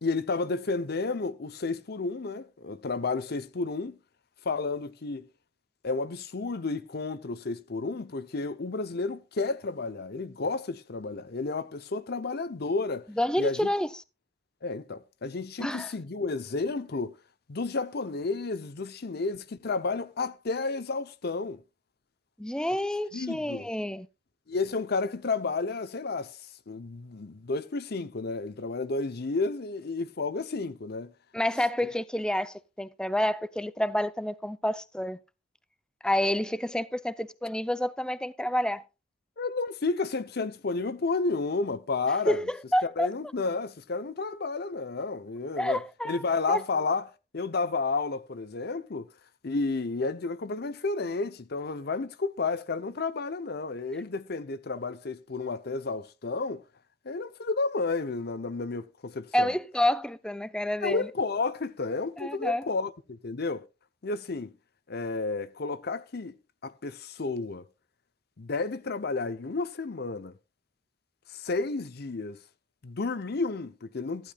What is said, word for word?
E ele estava defendendo o seis por um, né? O trabalho seis por um, falando que é um absurdo ir contra o seis por um, porque o brasileiro quer trabalhar, ele gosta de trabalhar, ele é uma pessoa trabalhadora. De onde ele tirou isso? É, então, a gente tinha que seguir o exemplo dos japoneses, dos chineses, que trabalham até a exaustão. Gente! E esse é um cara que trabalha, sei lá, dois por cinco, né? Ele trabalha dois dias e, e folga cinco, né? Mas sabe por que, que ele acha que tem que trabalhar? Porque ele trabalha também como pastor. Aí ele fica cem por cento disponível, os outros também tem que trabalhar. Ele não fica cem por cento disponível porra nenhuma, para. Esses caras aí não, não, esses caras não trabalham, não. Ele vai lá falar, eu dava aula, por exemplo, e, e é, é completamente diferente. Então vai me desculpar, esse cara não trabalha, não. Ele defender trabalho seis por um até exaustão, ele é um filho da mãe, na, na minha concepção. É um hipócrita na cara dele. É um hipócrita, é um puta uhum. hipócrita, entendeu? E assim, é, colocar que a pessoa deve trabalhar em uma semana, seis dias, dormir um, porque ele não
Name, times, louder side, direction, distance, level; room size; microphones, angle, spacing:
voice 1, 0.0-4.0 4.4-5.3 5.8-13.1 13.4-13.7 14.6-17.1 17.5-21.6 23.1-23.7 24.5-26.4 26.7-31.1 39.4-42.4 42.8-47.1 47.3-49.1 49.4-56.6 57.0-59.5 60.8-63.6 64.0-64.5 64.9-66.4 66.6-67.6 68.4-70.3 71.3-72.4 72.8-74.3, left 3 dB, 55° left, 0.7 m, -31 dB
voice 2, 13.1-13.9 15.6-15.9 22.4-24.1 31.3-35.2 36.0-38.8 42.3-43.1 45.6-46.2 46.5-46.6 59.3-61.1 62.2-62.7, left 1 dB, 5° left, 0.6 m, -28 dB
15.0 x 10.5 x 2.4 m
head